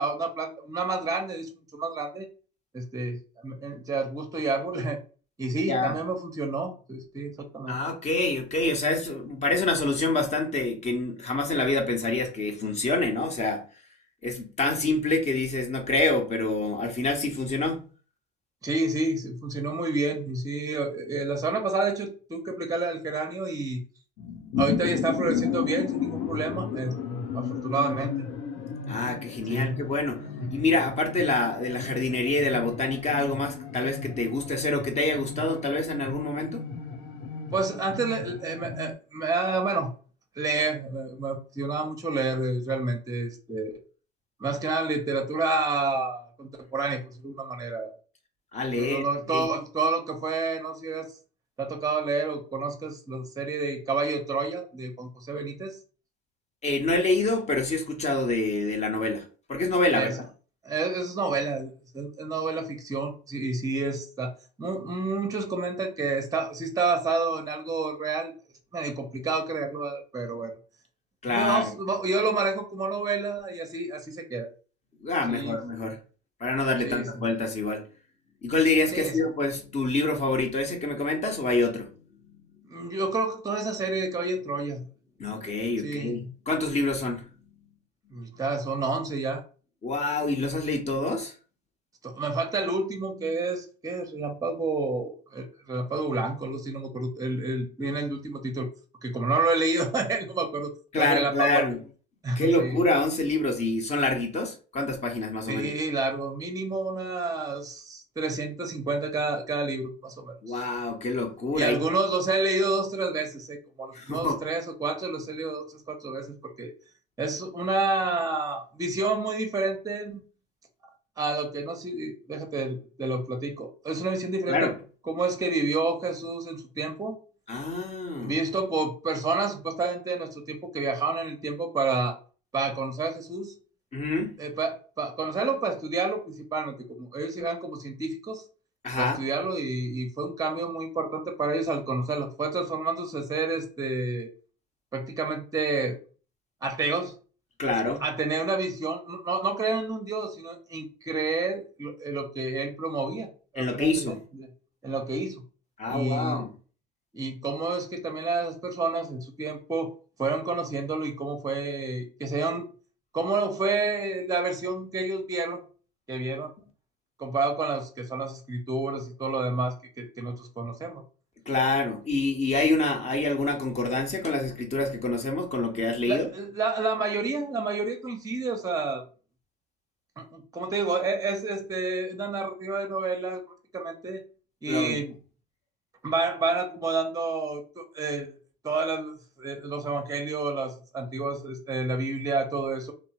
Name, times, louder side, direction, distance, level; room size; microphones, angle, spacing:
voice 1, 0.0-2.3 2.7-5.0 5.4-7.8 18.6-23.8 24.6-27.0 27.3-28.1 29.5-29.9 30.4-30.6 37.5-39.9 40.4-43.7 44.4-47.9 48.7-51.1 51.6-55.8 59.9-60.2 60.6-64.3 64.6-68.3 68.7-70.5 71.3-74.5 75.3-75.6 76.8-77.2 78.9-79.2 82.7-84.8 85.8-86.3 88.1-89.4 92.0-98.7 99.0-101.7 102.2-102.8 105.5-110.6 111.5-116.7 117.2-120.2 121.2-124.7 125.1-127.2 128.2-132.2 132.5-133.5 134.4-138.4 139.0-144.3 144.9-146.0 146.6-147.1 148.0-154.5 154.8-155.4 155.9-156.5 157.1-159.9 160.2-162.7 163.1-165.6 166.1-166.5 167.2-171.0 176.1-179.0 180.2-183.4 183.7-184.2 184.6-185.2 186.0-188.3 188.6-192.9, right 3 dB, 15° right, 0.7 m, -29 dB
voice 2, 7.7-13.7 14.2-17.8 28.9-36.6 48.5-49.5 56.6-60.1 71.2-71.7 75.0-76.0 76.4-77.8 78.4-81.9 85.2-86.2 86.5-87.3 89.8-91.3 100.9-101.8 102.3-105.7 110.4-111.8 113.9-114.4 124.5-124.7 127.5-128.3 133.9-134.4 138.8-139.2 147.6-148.0 153.6-154.2 155.8-156.5 171.5-176.3 184.7-185.0, left 2 dB, 30° left, 0.9 m, -27 dB
sound 1, 24.2-38.9, left 7 dB, 70° left, 0.5 m, -33 dB
2.8 x 2.0 x 2.9 m
supercardioid pair, 85°, 21 cm